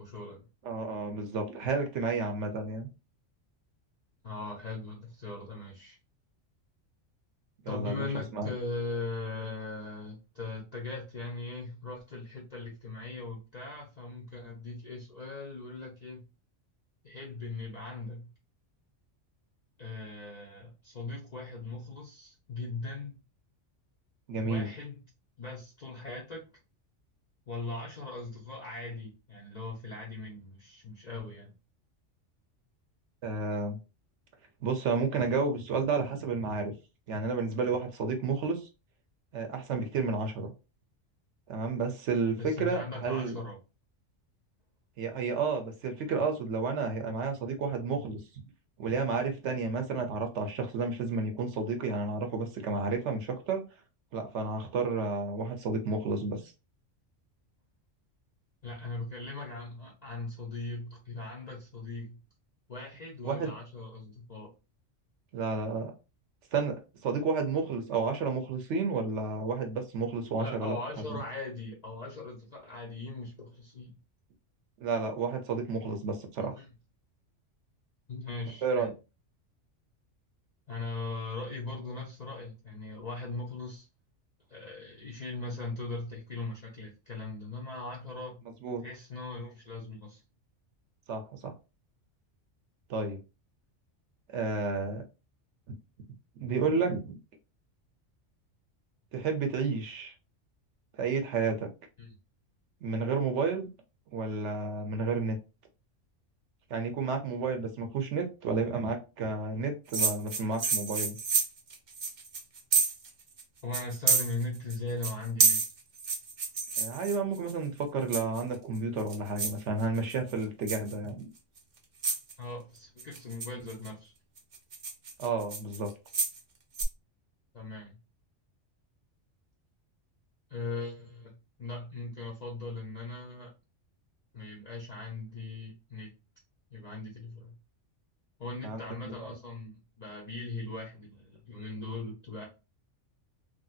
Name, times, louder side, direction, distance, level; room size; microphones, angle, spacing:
voice 1, 0.0-0.5 4.2-6.0 7.7-16.2 17.0-18.3 19.8-23.1 24.4-25.0 25.4-26.5 27.5-31.5 42.4-43.6 58.6-62.2 62.7-64.5 70.4-74.0 76.6-76.7 78.1-78.9 80.7-83.9 84.5-88.5 88.8-90.2 102.0-102.2 113.6-115.6 122.4-124.1 127.5-128.0 130.5-133.5 134.3-136.1 136.7-137.6 138.4-142.5, left 3 dB, 40° left, 0.7 m, -39 dB
voice 2, 0.6-2.9 7.6-8.1 8.3-8.5 24.3-24.7 33.2-33.8 34.6-36.7 37.1-38.7 39.3-40.5 41.5-43.4 45.0-48.2 48.8-53.6 54.1-56.5 63.2-63.5 65.3-65.9 66.5-71.2 74.8-76.5 78.6-78.9 88.6-88.8 91.1-91.5 92.9-93.2 94.3-95.0 96.4-97.2 99.1-100.1 101.0-101.7 102.8-103.7 104.1-105.4 106.7-111.2 116.8-121.3 125.2-125.9 138.6-138.8 139.1-139.3, right 4 dB, 70° right, 0.9 m, -31 dB
sound 1, 109.9-113.1 113.4-113.5 113.7-114.8 115.0-117.5 118.1-118.5 119.0-119.6 120.0-120.3 120.7-120.9 121.6-121.7 122.0-122.3 123.0-123.9 124.4-126.4 126.7-126.8, right 5 dB, 50° right, 0.6 m, -29 dB
3.2 x 2.6 x 2.3 m
omnidirectional pair, 1.3 m